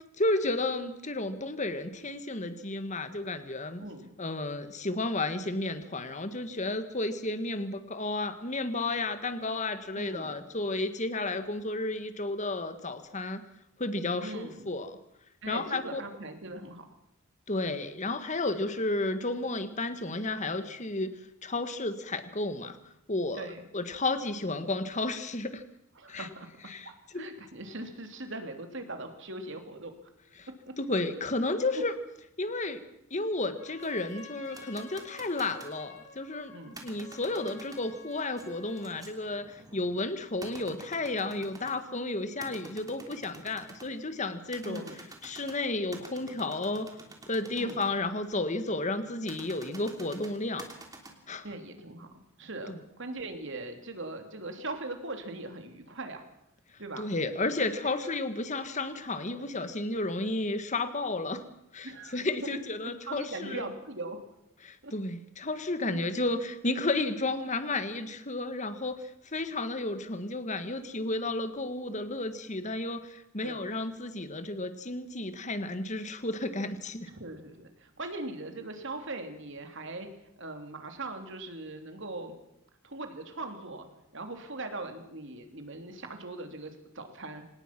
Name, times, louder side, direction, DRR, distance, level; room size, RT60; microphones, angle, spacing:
voice 1, 0.2-3.8 4.2-13.4 13.8-15.0 15.5-16.0 17.5-21.1 21.4-22.8 23.1-23.5 23.7-25.6 26.1-26.3 26.7-27.3 30.4-30.5 30.8-31.9 32.4-32.8 33.1-44.8 45.2-47.0 47.3-50.7 51.3-51.5 52.7-52.8 57.0-61.4 61.7-63.7 64.6-77.1, left 2 dB, 35° left, 10 dB, 1.6 m, -32 dB
voice 2, 3.8-4.2 9.9-10.5 14.2-14.7 15.4-16.8 23.3-23.6 26.0-26.8 27.1-30.1 36.5-36.8 44.6-45.0 47.6-47.9 48.6-48.8 51.4-52.1 52.4-56.2 56.8-57.1 57.9-58.0 61.8-62.6 62.8-64.2 64.8-64.9 65.9-66.0 73.4-73.7 77.0-80.1 80.4-82.4 82.8-83.9 84.1-87.4, right 2 dB, 60° right, 6 dB, 3.1 m, -40 dB
Trumpet, 33.4-38.9, left 3 dB, 60° left, 7.9 m, -51 dB
sound 1, 33.8-35.8 36.7-41.9 42.4-43.9 44.5-47.9 49.3-51.1, right 2 dB, 15° right, 3.1 m, -49 dB
26.0 x 19.0 x 6.1 m, 0.80 s
head